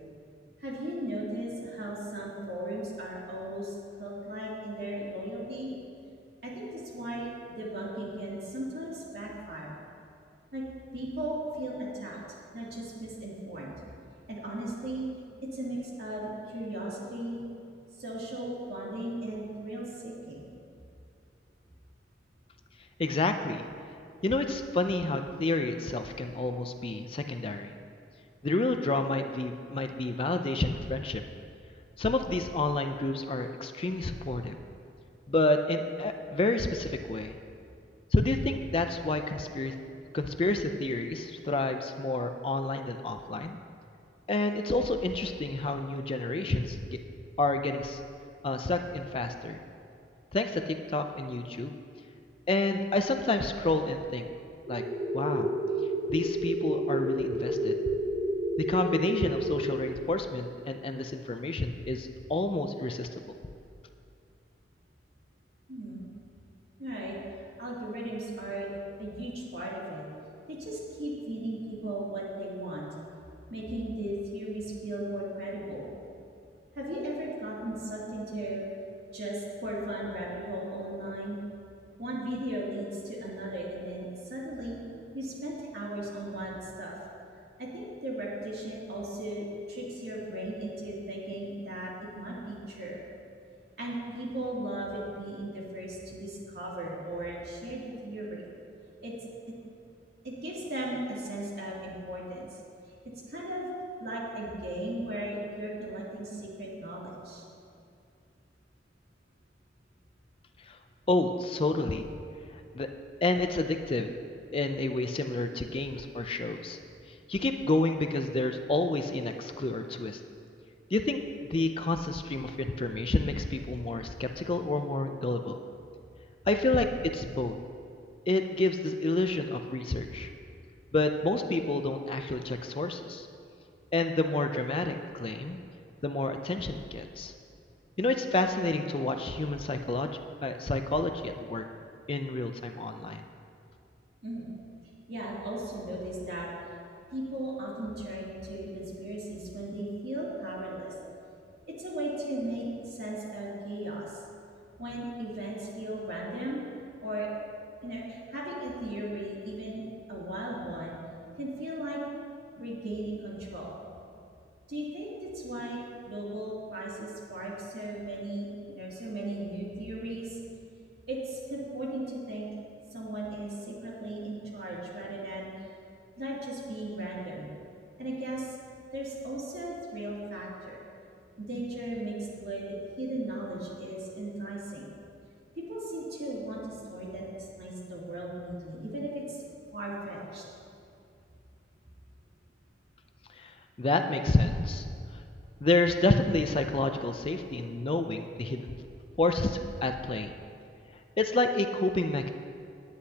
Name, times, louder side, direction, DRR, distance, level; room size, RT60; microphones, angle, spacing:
voice 1, 0.6-5.7 6.4-9.7 10.5-10.6 10.9-12.2 12.5-13.7 14.3-15.1 15.5-17.4 18.0-20.4 65.7-66.0 66.8-67.2 67.6-68.7 69.0-70.0 70.5-72.9 73.5-75.9 76.7-78.6 79.1-81.4 82.0-84.8 85.1-86.9 87.6-93.0 93.8-98.5 99.0-99.1 99.5-99.6 100.2-102.5 103.0-103.7 104.0-107.4 144.2-144.5 145.1-146.5 147.1-150.9 151.8-154.2 154.8-156.6 157.0-157.3 157.8-159.8 160.1-161.0 161.4-162.0 162.6-163.7 164.7-165.8 166.1-170.4 171.1-172.5 172.9-175.5 176.2-177.5 178.0-178.6 178.9-180.8 181.4-184.9 185.7-187.2 187.6-189.4 189.7-190.4, right 1 dB, 65° right, -5 dB, 2.7 m, -37 dB
voice 2, 23.0-23.6 24.2-27.7 28.4-31.2 32.0-34.6 35.3-37.4 38.1-39.7 40.1-43.6 44.3-47.0 47.4-48.0 48.4-49.6 50.3-51.8 52.5-54.3 54.7-54.8 55.1-55.5 56.1-57.7 58.7-63.2 110.7-110.8 111.1-112.1 112.7-112.9 113.2-114.1 114.5-116.8 117.3-120.2 120.9-121.2 121.5-125.6 126.5-127.6 128.3-130.3 130.9-133.3 133.9-135.6 136.0-137.3 138.0-141.6 142.1-143.2 193.4-194.9 195.1-195.2 195.6-198.7 199.2-200.3 201.2-202.3, left 2 dB, 30° left, 8 dB, 0.4 m, -29 dB
sound 1, 54.7-59.7, right 1 dB, 25° right, 1.5 m, -30 dB
18.5 x 9.7 x 2.9 m, 2.5 s
head